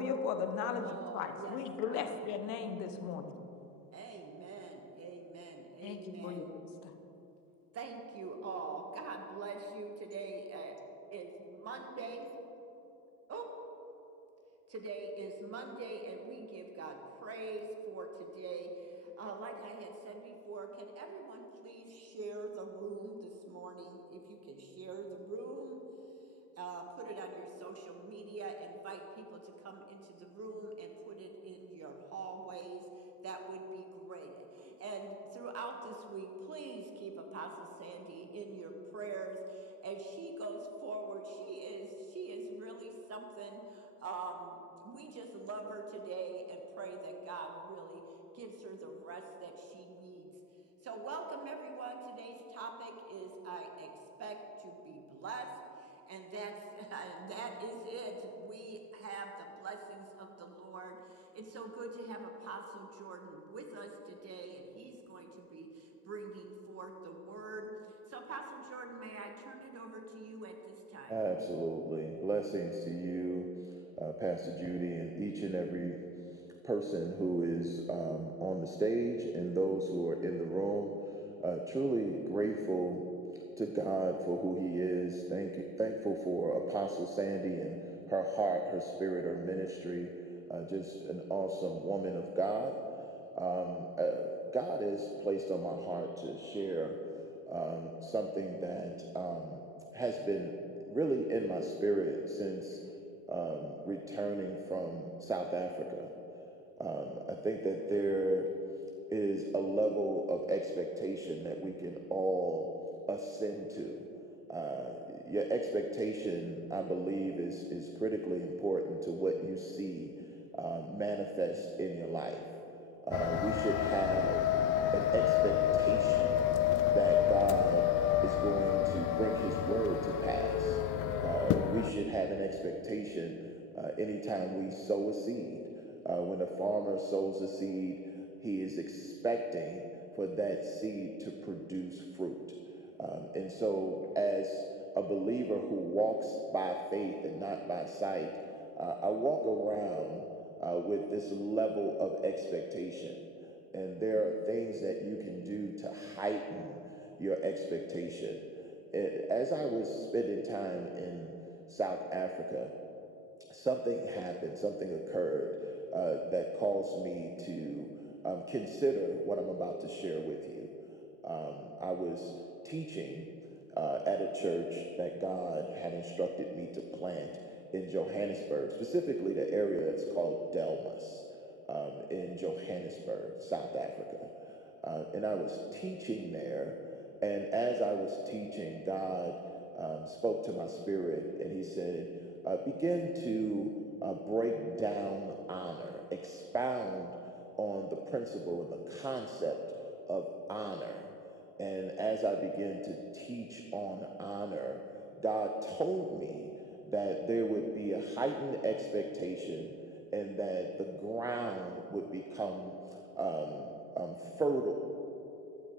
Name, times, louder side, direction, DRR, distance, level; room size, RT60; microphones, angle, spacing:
voice 1, 0.0-0.9 1.1-3.3 5.8-6.4 6.8-6.9, left 6 dB, 60° left, 8 dB, 1.2 m, -37 dB
voice 2, 0.7-2.2 3.9-6.5 7.7-10.7 11.1-11.3 11.6-12.3 13.3-13.5 14.7-25.8 26.6-48.0 48.3-50.3 50.8-53.9 54.2-67.7 68.1-71.3, right 3 dB, 30° right, 4 dB, 1.6 m, -44 dB
voice 3, 71.1-76.0 76.3-83.0 83.3-90.1 90.5-92.7 93.3-97.0 97.5-99.6 99.9-100.5 100.9-102.8 103.3-106.1 106.8-108.5 109.1-112.7 113.1-114.0 114.5-122.4 123.1-126.5 126.9-127.9 128.2-133.5 133.7-139.8 140.1-142.4 142.7-144.6 144.9-150.2 150.6-153.3 153.7-161.3 161.7-162.7 163.5-167.9 168.2-170.7 171.2-172.3 172.6-173.3 173.8-181.2 181.7-186.7 187.2-193.7 194.0-197.1 197.6-201.1 201.6-204.8 205.2-206.5 206.9-214.7, right 2 dB, 5° right, 5 dB, 0.6 m, -35 dB
sound 1, 123.1-131.9, left 11 dB, 40° left, 0.7 m, -29 dB
14.5 x 12.0 x 3.9 m, 3.0 s
hypercardioid pair, 75°, 49 cm